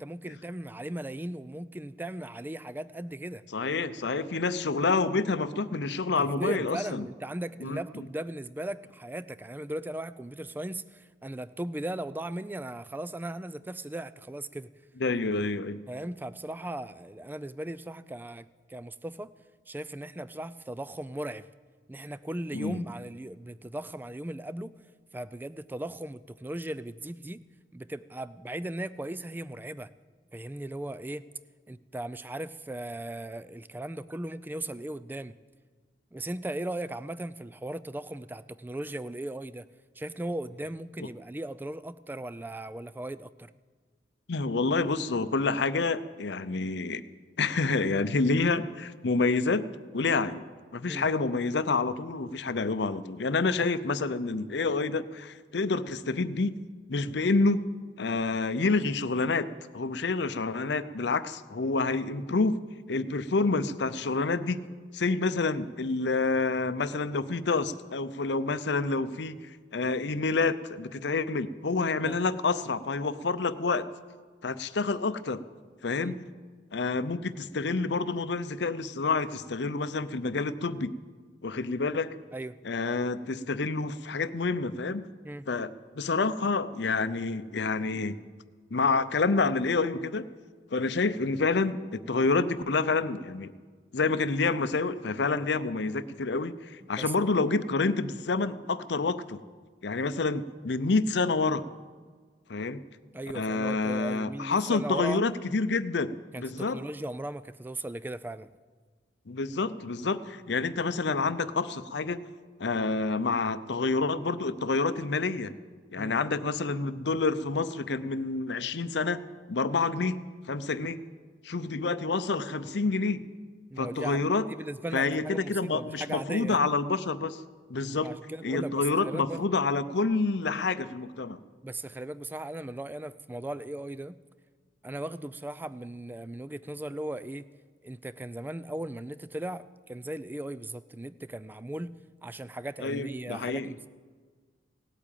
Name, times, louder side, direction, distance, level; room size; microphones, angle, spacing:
voice 1, 0.0-3.5 6.1-14.7 15.9-19.3 19.7-21.5 21.9-24.7 25.1-27.4 27.7-29.9 30.3-31.3 31.7-35.4 36.1-39.7 40.0-43.5 50.9-51.1 53.6-53.7 61.9-62.0 72.0-72.2 76.0-76.2 82.3-82.6 85.2-85.5 96.8-97.1 103.1-105.3 106.3-108.5 116.0-116.2 123.7-126.6 128.0-129.5 131.6-134.2 134.8-137.5 137.8-142.0 142.2-143.9, right 1 dB, 10° right, 0.4 m, -37 dB
voice 2, 3.5-7.0 7.6-7.8 15.0-15.8 22.5-22.8 44.3-47.0 47.4-49.7 49.9-50.4 50.7-56.5 56.9-57.6 58.0-62.6 62.9-64.7 64.9-69.4 69.7-73.9 74.4-75.4 75.8-76.2 76.7-81.0 81.4-82.2 82.6-85.0 85.5-85.7 86.0-88.2 88.7-90.3 90.7-93.5 93.9-99.4 99.8-101.7 102.5-102.8 103.3-106.8 109.3-112.2 112.6-115.5 115.9-119.2 119.5-121.0 121.4-123.2 123.8-124.4 124.9-127.4 127.7-128.1 128.4-131.4 142.8-143.7, left 3 dB, 65° left, 0.6 m, -28 dB
17.5 x 8.5 x 9.0 m
head